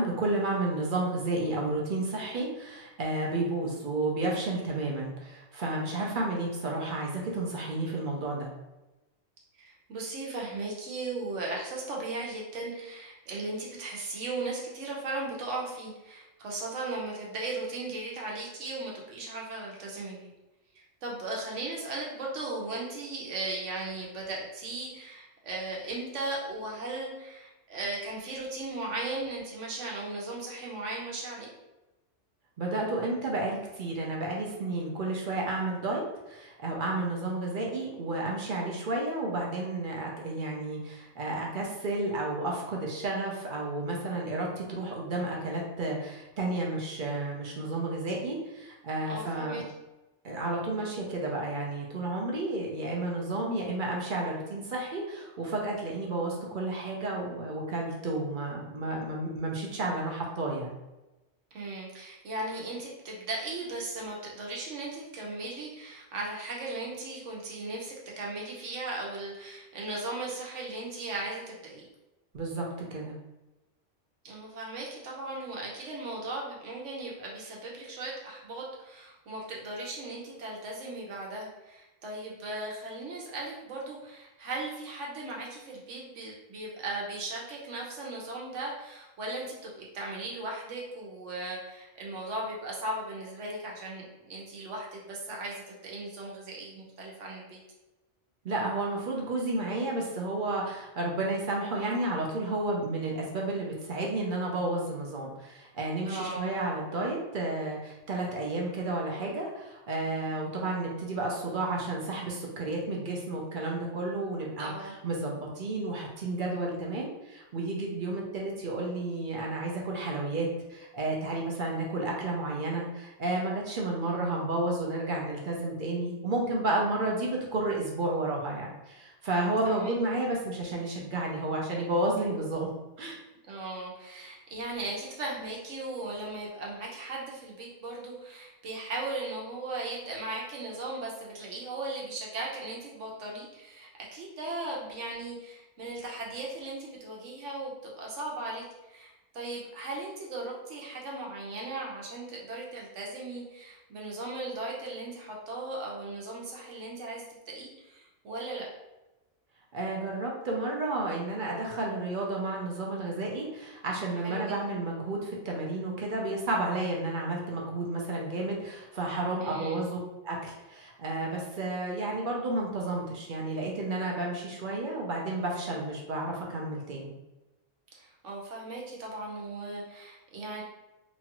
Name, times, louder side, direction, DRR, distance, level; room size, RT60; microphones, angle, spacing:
voice 1, 0.0-8.5 32.6-49.6 50.2-60.7 72.3-73.1 98.4-132.7 133.0-133.2 159.7-170.0 170.2-177.1, right 2 dB, 55° right, -1 dB, 0.6 m, -31 dB
voice 2, 9.7-20.3 20.7-31.5 49.0-49.6 61.5-71.8 74.2-97.6 106.0-106.6 114.6-114.9 124.0-124.2 129.6-130.0 133.5-158.7 164.2-164.4 169.4-169.9 178.0-180.6, right 2 dB, 80° right, -2 dB, 1.1 m, -37 dB
3.0 x 2.4 x 2.9 m, 1.0 s
omnidirectional pair, 1.3 m